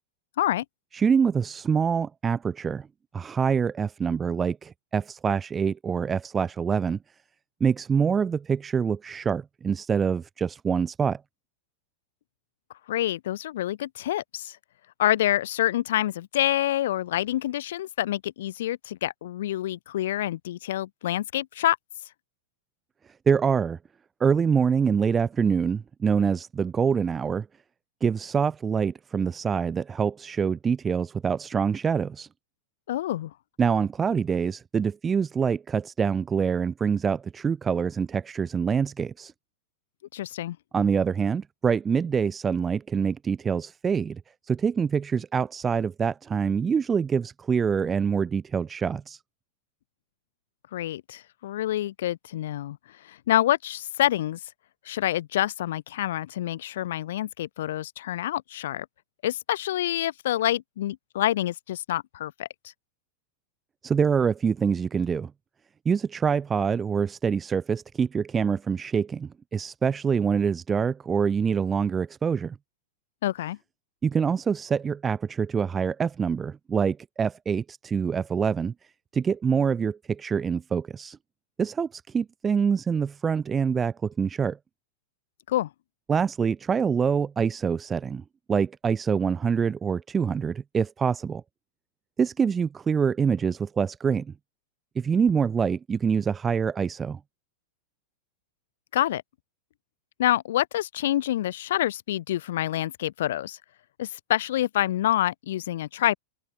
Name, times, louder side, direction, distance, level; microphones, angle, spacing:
voice 1, 0.9-2.9 3.1-7.0 7.6-11.2 23.2-23.8 24.2-27.5 28.0-32.3 33.6-39.3 40.7-49.2 63.8-65.3 65.8-72.6 74.0-78.7 79.1-81.2 81.6-84.6 86.1-91.4 92.2-94.3 94.9-97.2, right 6 dB, 20° right, 6.8 m, -25 dB
voice 2, 12.9-14.6 15.0-21.8 32.9-33.3 40.1-40.6 50.7-52.8 53.0-54.4 54.8-58.8 59.2-62.5 73.2-73.6 85.5-85.7 98.9-99.2 100.2-103.6 104.0-106.2, left 13 dB, 75° left, 3.2 m, -27 dB
hypercardioid pair, 115°, 0 cm